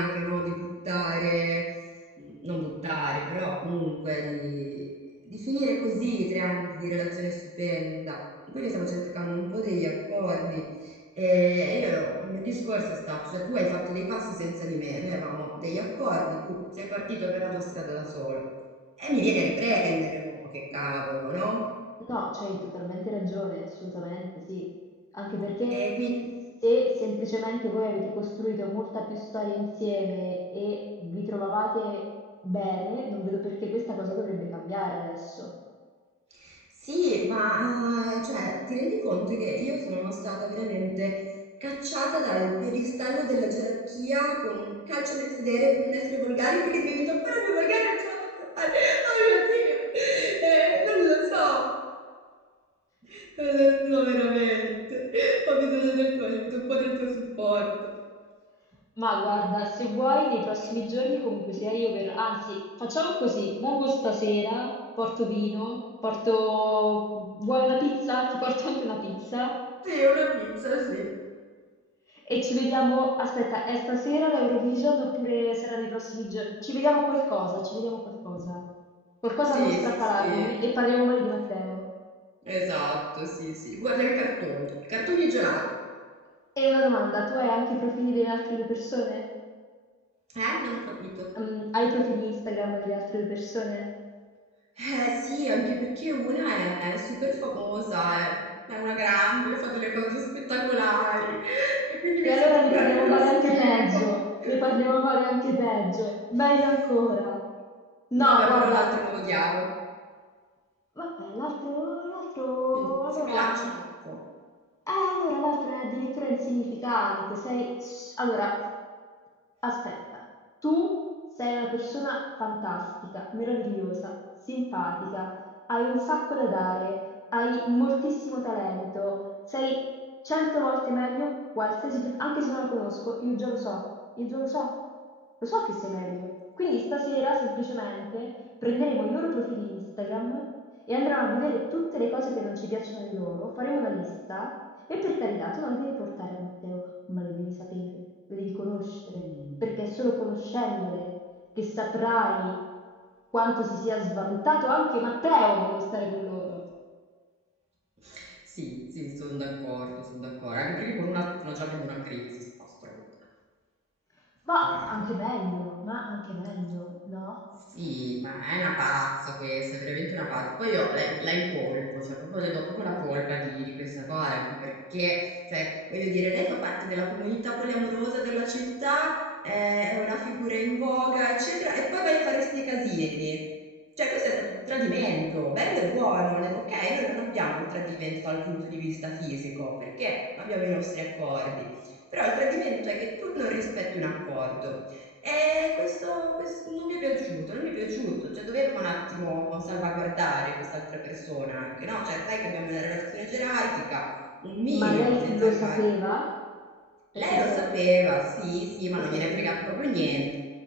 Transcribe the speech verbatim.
Cercano di buttare, non buttare, però comunque di, di finire così tre anni di relazione stupenda. Poi noi stiamo cercando un po' degli accordi e io, il mio discorso è stato, cioè tu hai fatto dei passi senza di me, noi avevamo degli accordi, tu sei partito per la tua strada da solo e mi vieni a riprendere, mo, che cavolo, no? No, c'hai totalmente ragione, assolutamente sì. Anche E perché quindi se semplicemente voi avete costruito molta più storia insieme e vi trovavate bene, non vedo perché questa cosa dovrebbe cambiare adesso. sì, ma ah, cioè, ti rendi conto che io sono stata veramente cacciata dal piedistallo della gerarchia con un calcio nel sedere per non essere volgari perché divento ancora più volgare, non ce la posso fare. Oh mio Dio, Eh, non lo so, non lo so veramente. Ho bisogno del tuo aiuto, un po' del tuo supporto. Ma guarda, se vuoi, nei prossimi giorni comunque sia io per... Anzi, facciamo così, vengo stasera, porto vino, porto... Vuoi una pizza? Ti porto anche una pizza. Sì, una pizza, sì. E ci vediamo... Aspetta, è stasera l'Eurovision oppure sarà nei prossimi giorni? Ci vediamo qualcosa, ci vediamo qualcosa. Qualcosa a non Sì, sì, strappalarmi sì. e parliamo male di Matteo. Esatto, sì, sì. Guarda i cartoni, cartoni e gelato. E una domanda, tu hai anche i profili delle altre due persone? Eh, non ho capito. Mm, hai i profili Instagram delle altre due persone? Eh sì, anche perché una è super famosa, è, è una grande, fa delle cose spettacolari e quindi E mi allora sento ne parliamo male anche così. peggio, ne parliamo male anche peggio, meglio ancora. No, Vabbè, però guarda, l'altro lo odiavo, vabbè, l'altro, l'altro, quindi si mi allora, lasciano un po'. eh, allora l'altro è addirittura insignificante, sei, allora, aspetta, tu sei una persona fantastica, meravigliosa, simpatica, hai un sacco da dare, hai moltissimo talento, sei cento volte meglio qualsiasi, per- anche se non la conosco, io già lo so, io già lo so, lo so che sei meglio. Quindi stasera semplicemente prenderemo i loro profili Instagram e andremo a vedere tutte le cose che non ci piacciono di loro, faremo una lista e per carità tu non le devi portare a Matteo, ma le devi sapere, le devi conoscere, Mm. perché è solo conoscendole che saprai quanto si sia svalutato anche Matteo nello stare con loro. Sì, sì, sono d'accordo, sono d'accordo, anche perché con una stanno già avendo una crisi, sta stronza. Ma anche meglio, ma anche meglio, no? Sì, ma è una pazza questa, è veramente una pazza. Poi io la, la incolpo, cioè proprio le do proprio la colpa di, di questa cosa, anche perché, cioè, voglio dire, lei fa parte della comunità poliamorosa della città, è una figura in voga, eccetera, e poi vai a fare sti casini. Cioè, questo è proprio un tradimento, bello e buono, ne- ok, noi non abbiamo il tradimento dal punto di vista fisico, perché abbiamo i nostri accordi, però il tradimento è che tu non rispetti un accordo. E questo, questo non mi è piaciuto, non mi è piaciuto, cioè dovevo un attimo salvaguardare quest'altra persona anche, no? Cioè sai che abbiamo una relazione gerarchica, un Ma minimo lei senza lo fare. sapeva? Lei Perché lo se... sapeva, sì, sì, ma non gliene è fregato proprio niente.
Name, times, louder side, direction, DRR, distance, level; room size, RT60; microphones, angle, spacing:
voice 1, 0.0-1.6 2.2-4.9 5.3-8.2 8.5-18.4 19.0-21.6 25.7-26.3 36.4-41.2 41.6-51.7 53.0-57.7 69.8-71.1 79.5-80.5 82.4-85.6 90.3-91.3 94.8-102.4 102.7-103.2 103.5-104.0 104.4-104.5 108.2-109.6 112.7-112.9 113.2-114.2 149.1-149.6 158.0-162.3 162.8-163.0 164.6-164.9 167.7-175.2 175.5-183.4 184.0-191.7 192.1-204.0 204.4-205.8 207.1-210.4, right 1 dB, 30° right, -3 dB, 1.9 m, -28 dB
voice 2, 22.1-24.7 25.1-25.8 26.6-32.1 32.4-35.5 59.0-69.6 72.2-78.6 79.2-81.8 86.6-89.2 91.3-93.9 102.2-104.2 104.5-107.4 108.1-108.9 111.0-113.7 114.9-118.7 119.6-120.2 120.6-121.0 121.4-124.1 124.5-125.4 125.7-129.2 129.5-129.9 130.2-133.9 134.2-134.8 135.4-136.3 136.6-138.3 138.6-140.5 140.9-144.6 144.9-148.0 148.3-149.3 149.6-151.1 151.6-152.6 153.3-156.6 164.5-167.4 204.7-206.4 207.5-207.7 209.1-209.5, left 1 dB, 15° left, -2 dB, 1.0 m, -28 dB
9.3 x 7.8 x 2.7 m, 1.5 s
head